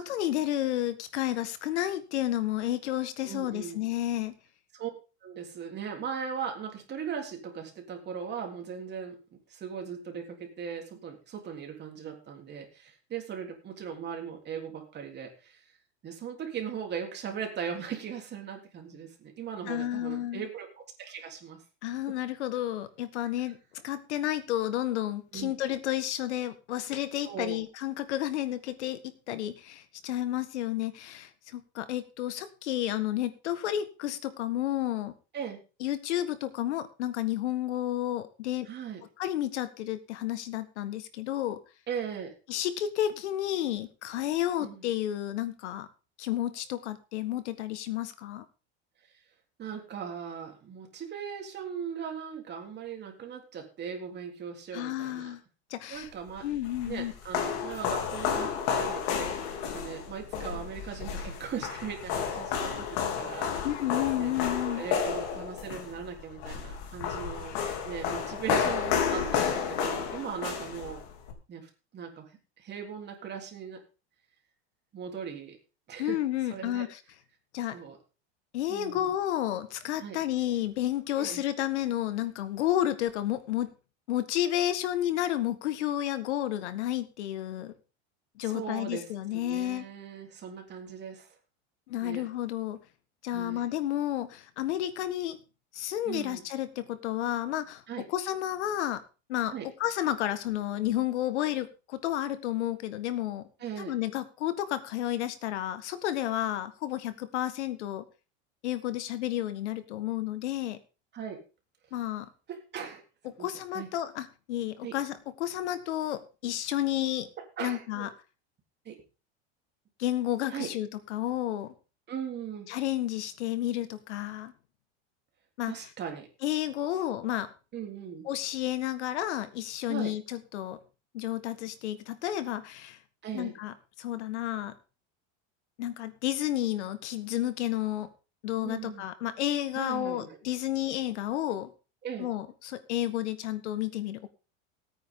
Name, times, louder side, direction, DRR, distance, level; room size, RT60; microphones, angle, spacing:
voice 1, 0.0-4.3 19.6-20.4 21.8-23.6 23.8-35.1 35.8-38.7 39.2-41.6 42.5-45.9 46.2-48.4 54.7-55.4 55.7-56.1 56.4-57.1 63.6-64.8 76.0-76.9 77.5-77.8 78.5-83.7 84.1-87.7 88.4-89.8 91.9-92.8 93.2-95.4 95.7-97.8 98.1-99.0 99.3-99.5 99.8-103.4 103.8-108.0 108.6-110.8 111.9-112.3 113.2-117.3 117.6-118.1 120.0-121.7 122.7-124.5 125.6-125.7 126.4-127.5 128.2-130.8 131.1-133.0 133.3-134.7 135.8-138.1 138.4-141.7 142.2-144.3, left 13 dB, 85° left, 12 dB, 1.7 m, -31 dB
voice 2, 3.3-3.8 4.7-4.9 5.2-9.2 9.5-15.8 16.0-21.6 22.1-22.2 25.3-25.5 27.2-27.6 35.3-35.6 38.7-39.0 41.9-42.3 44.6-44.9 49.6-55.3 55.9-56.6 56.8-59.2 59.6-63.6 64.2-67.6 67.8-71.0 71.5-72.3 72.6-73.8 74.9-75.6 75.9-76.2 76.5-76.9 77.7-78.0 78.7-79.1 80.0-80.2 81.2-81.5 88.4-91.4 92.0-92.2 93.3-93.6 96.0-96.4 97.9-98.0 99.5-99.7 103.6-103.9 111.1-111.4 112.5-113.0 113.4-113.9 114.8-115.0 117.4-118.1 118.9-119.0 120.5-120.7 122.1-122.7 125.6-126.3 127.7-128.3 129.9-130.1 133.2-133.6 138.6-139.0 139.8-140.4 142.0-142.3, right 7 dB, 30° right, 3 dB, 3.5 m, -39 dB
sound 1, 56.3-71.3, left 7 dB, 65° left, 3.1 m, -32 dB
17.0 x 9.3 x 3.8 m, 0.33 s
supercardioid pair, 130°, 33 cm